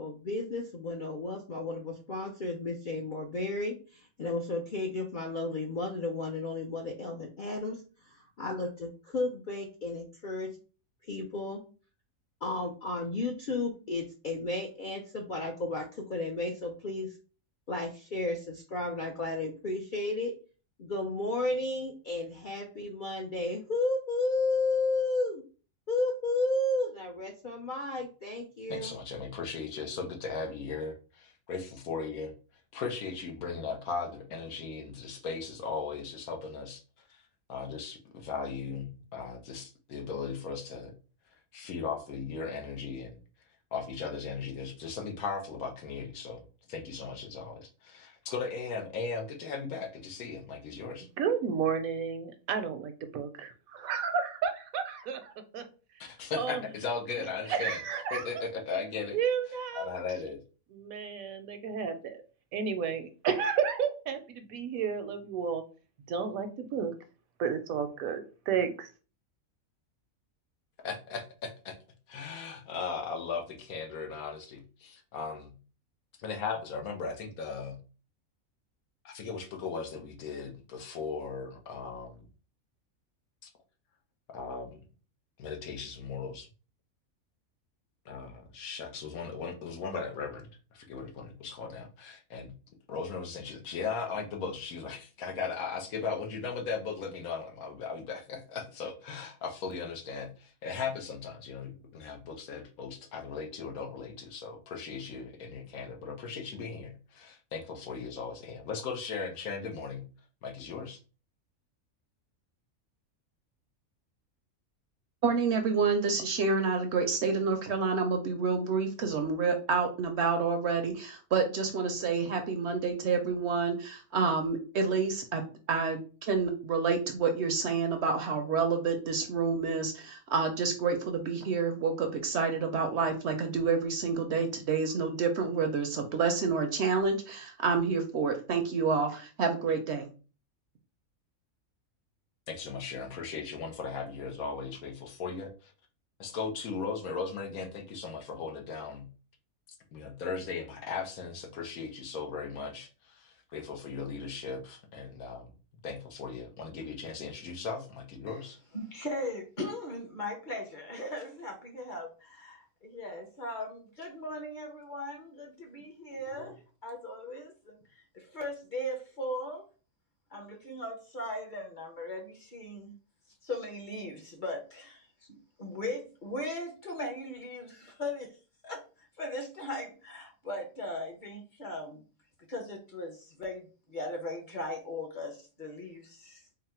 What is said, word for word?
Business one oh one. My wonderful sponsor is Miss Jane Marberry, and I'm also a caregiver for my lovely mother, the one and only mother, Elvin Adams. I love to cook, bake, and encourage people. Um, on YouTube, it's a May Answer, but I go by Cook with A May, so please like, share, subscribe, and I gladly appreciate it. Good morning and happy Monday. Hoo-hoo! Hoo-hoo! Now rest my mic. Thank you. Thanks so much, Emmy. Appreciate you. It's so good to have you here. Grateful for you. Appreciate you bringing that positive energy into the space as always, just helping us uh, just value uh, just the ability for us to feed off of your energy and off each other's energy. There's just something powerful about community. So thank you so much as always. Let's go to A M. A M, good to have you back. Good to see you. Mike is yours. Good morning. I don't like the book. um, it's all good. I understand. I get it. You know, I know how that is. Man, they can have that. Anyway, happy to be here. Love you all. Don't like the book, but it's all good. Thanks. uh, I love the candor and honesty. Um, and it happens. I remember, I think the, I forget which book it was that we did before um, um, Meditations and Morals. Uh, shucks, it was one, one. It was one by that Reverend. I forget what it was called now. And Rosemary was saying, she was like, "Yeah, I like the book." She was like, "I got, I skip out. When you're done with that book, let me know. I'm, I'll, I'll be back." So I fully understand. And it happens sometimes. You know, you can have books that folks either relate to or don't relate to. So appreciate you in your candor, but I appreciate you being here. Thankful for you as always, Am. Let's go to Sharon. Sharon, good morning. Mike is yours. Morning, everyone. This is Sharon out of the great state of North Carolina. I'm going to be real brief because I'm real out and about already, but just want to say happy Monday to everyone. Um, at least I, I can relate to what you're saying about how relevant this room is. Uh, just grateful to be here. Woke up excited about life like I do every single day. Today is no different, whether it's a blessing or a challenge. I'm here for it. Thank you all. Have a great day. Thanks so much, Sharon. Appreciate you. Wonderful to have you here as always. Grateful for you. Let's go to Rosemary. Rosemary, again, thank you so much for holding it down. We have Thursday in my absence. Appreciate you so very much. Grateful for your leadership and um, thankful for you. Want to give you a chance to introduce yourself. Mike is yours. Okay, my pleasure. Happy to help. Yes. Um. Good morning, everyone. Good to be here as always. The first day of fall. I'm looking outside and I'm already seeing so many leaves, but way, way too many leaves for this, for this time. But uh, I think um, because it was very, we had a very dry August, the leaves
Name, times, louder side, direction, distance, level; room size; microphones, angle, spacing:
voice 1, 0.0-7.8 8.1-10.5 11.1-11.6 12.4-17.1 17.7-20.3 20.8-25.4 25.9-28.9, left 2 dB, 55° left, 0.5 m, -33 dB
voice 2, 28.7-32.4 32.7-36.8 37.1-37.2 37.5-40.9 41.5-43.2 43.7-46.4 46.7-51.1 56.0-57.8 58.1-59.2 59.7-60.4 70.8-71.8 72.1-75.6 76.2-77.8 79.0-82.3 83.4-83.5 84.3-84.8 85.4-86.5 88.0-92.5 92.9-110.0 110.4-111.0 142.5-145.7 146.2-149.1 149.9-155.5 155.8-158.6, left 5 dB, 85° left, 1.2 m, -37 dB
voice 3, 51.2-55.6 56.4-56.6 57.5-58.3 59.1-60.0 60.7-62.2 62.5-65.6 66.1-66.9 67.4-68.9, right 7 dB, 80° right, 1.1 m, -32 dB
voice 4, 115.2-125.4 125.7-140.1, right 5 dB, 65° right, 0.8 m, -28 dB
voice 5, 158.7-166.6 166.8-169.6 170.3-172.9 173.4-178.3 178.6-182.0 182.5-186.4, left 1 dB, 40° left, 0.9 m, -39 dB
3.9 x 2.1 x 4.2 m
omnidirectional pair, 1.5 m